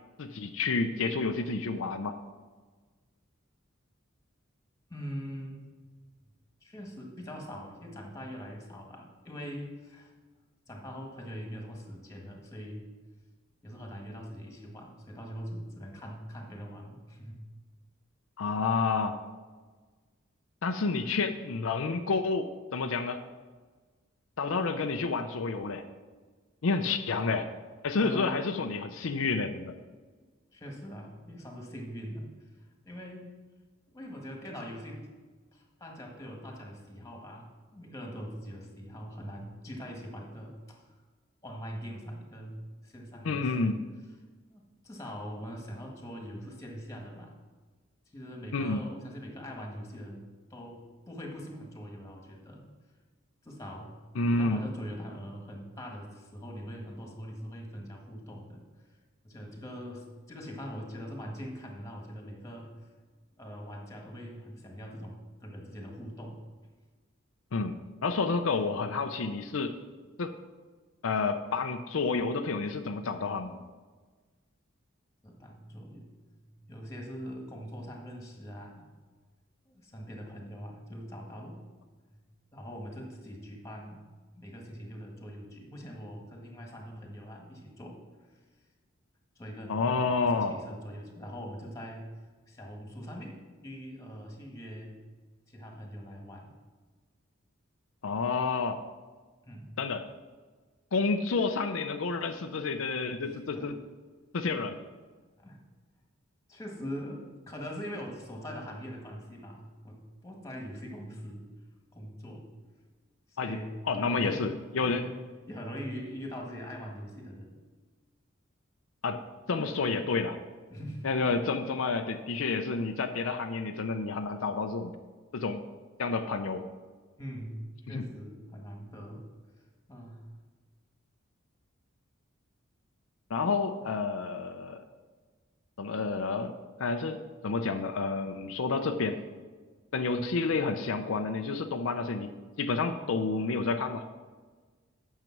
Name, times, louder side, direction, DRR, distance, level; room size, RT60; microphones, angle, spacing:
voice 1, 0.2-2.2 18.4-19.2 20.6-23.2 24.4-25.8 26.6-27.5 27.8-29.7 43.2-43.8 48.5-48.8 54.2-54.6 67.5-67.8 68.0-69.7 70.2-70.3 71.0-73.6 89.7-90.6 98.0-98.8 99.8-100.1 100.9-103.8 104.3-104.8 113.4-113.6 113.9-115.1 119.0-119.2 119.5-120.4 121.0-124.9 125.3-125.6 126.0-126.6 127.9-128.0 133.3-134.8 135.8-136.5 136.8-139.2 139.9-142.3 142.6-144.0, left 4 dB, 75° left, 7 dB, 0.6 m, -29 dB
voice 2, 4.9-5.6 6.6-10.1 10.7-12.9 13.6-17.4 28.0-28.4 30.5-32.3 32.8-33.3 33.9-35.0 35.5-37.5 37.7-40.8 41.4-43.7 44.5-47.3 48.1-52.6 53.4-54.0 54.3-58.6 59.2-62.9 63.3-66.4 68.5-68.7 75.2-76.1 76.3-78.9 79.6-81.6 82.1-82.2 82.5-84.0 84.3-88.0 88.3-88.4 89.3-92.1 92.5-93.4 93.6-95.0 95.5-96.5 99.5-99.7 103.2-103.7 105.4-105.6 106.5-111.5 111.9-112.5 113.3-115.2 115.5-117.5 120.7-121.3 127.2-129.3 129.9-130.2, equal, 15° left, 0 dB, 1.7 m, -42 dB
9.1 x 6.6 x 6.0 m, 1.4 s
head